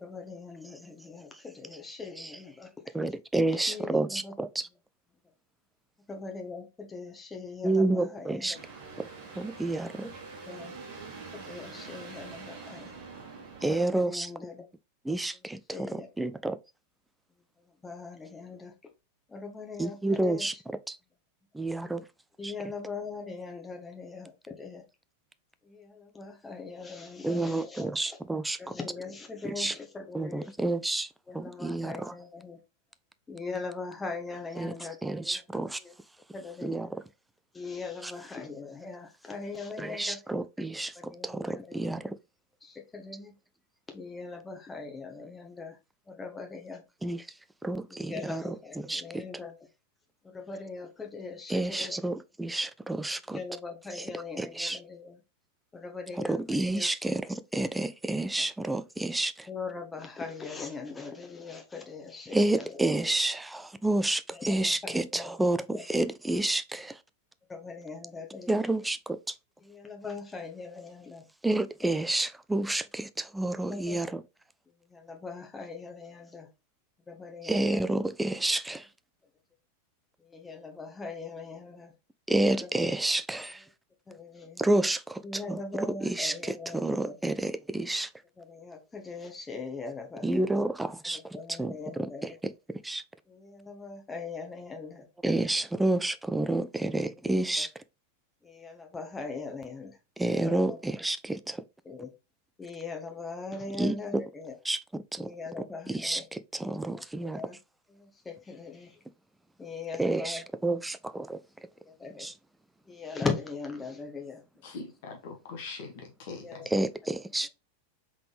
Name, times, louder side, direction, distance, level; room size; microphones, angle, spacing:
voice 1, 0.0-2.7 3.7-4.3 6.1-8.6 10.5-10.7 11.3-12.9 13.7-14.6 15.7-16.1 17.8-18.7 19.3-20.6 22.4-24.8 25.7-28.2 28.6-30.5 31.3-32.6 33.3-35.4 35.8-35.9 36.3-36.8 37.5-40.2 41.1-41.8 42.6-43.3 43.9-45.8 46.1-46.8 47.9-49.5 50.3-52.0 53.3-55.2 55.7-56.9 58.4-58.5 59.5-62.8 64.3-65.6 67.5-68.7 69.6-71.2 71.8-71.9 73.5-74.0 74.9-76.5 77.1-77.8 80.3-81.9 82.5-82.7 84.1-84.6 85.2-87.2 88.4-90.2 91.1-92.2 93.3-95.0 97.6-97.7 98.4-99.9 100.4-100.8 101.8-102.1 102.6-104.5 105.2-106.2 106.9-107.6 107.9-108.9 109.6-110.4 111.8-112.3 112.9-114.4 116.4-117.1, left 4 dB, 15° left, 1.0 m, -40 dB
voice 2, 2.9-4.7 7.6-8.6 9.4-10.1 13.6-14.3 15.1-16.6 19.8-20.5 20.9-21.0 21.6-22.0 22.4-22.5 27.2-28.7 29.4-29.7 30.1-31.1 31.3-32.1 34.6-34.7 35.0-35.8 36.6-36.9 38.0-38.1 39.8-40.9 41.2-42.0 47.0-47.2 47.6-49.0 51.5-53.4 54.0-54.1 54.4-54.8 56.2-59.3 62.3-66.9 68.5-69.0 71.4-74.2 77.4-78.8 82.3-83.6 84.6-88.1 90.2-91.2 91.6-92.5 92.8-93.0 95.2-97.7 100.2-101.6 103.8-104.0 104.7-105.3 105.9-107.4 110.0-111.4 112.2-112.3 116.7-117.5, right 2 dB, 5° right, 0.3 m, -29 dB
sound 1, 8.5-13.9, right 4 dB, 50° right, 1.4 m, -45 dB
voice 3, 114.6-116.7, left 4 dB, 50° left, 1.0 m, -42 dB
3.8 x 3.8 x 3.2 m
figure-of-eight pair, 90°, 0 cm